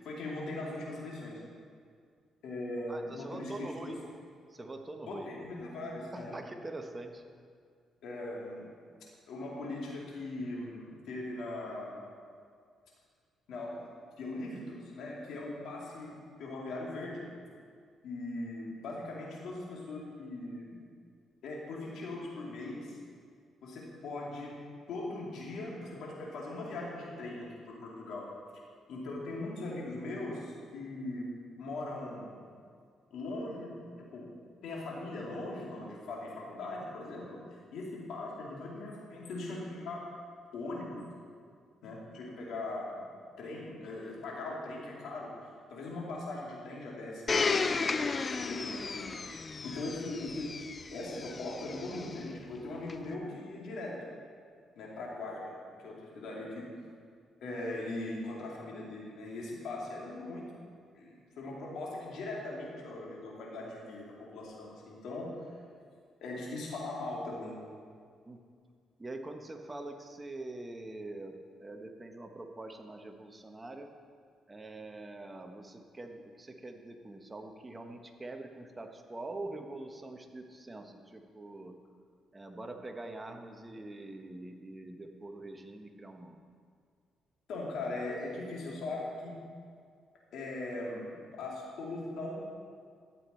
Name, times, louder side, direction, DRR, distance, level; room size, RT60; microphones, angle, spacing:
voice 1, 0.0-1.4 2.4-4.0 5.1-6.4 8.0-8.7 9.3-12.1 13.5-13.9 14.2-17.3 18.0-20.8 21.4-23.0 23.6-24.6 24.9-28.3 28.9-31.3 31.6-32.4 33.1-34.3 34.6-37.3 37.7-40.0 40.5-41.0 41.8-43.0 43.4-45.3 45.7-47.9 48.3-50.5 50.9-54.0 54.8-55.6 55.8-56.7 57.4-60.5 60.9-65.3 66.2-67.5 87.5-89.4 90.3-92.4, left 2 dB, 75° left, -3 dB, 2.7 m, -40 dB
voice 2, 2.9-4.0 4.5-5.3 6.1-7.2 57.4-57.5 68.3-68.4 69.0-73.9 74.5-81.7 82.3-86.4, right 2 dB, 20° right, 4 dB, 1.1 m, -44 dB
Domestic sounds home sounds, 47.3-52.1 52.9-53.0, left 4 dB, 35° left, 0.5 m, -34 dB
13.5 x 8.2 x 4.4 m, 2.1 s
cardioid pair, 90°, 0 cm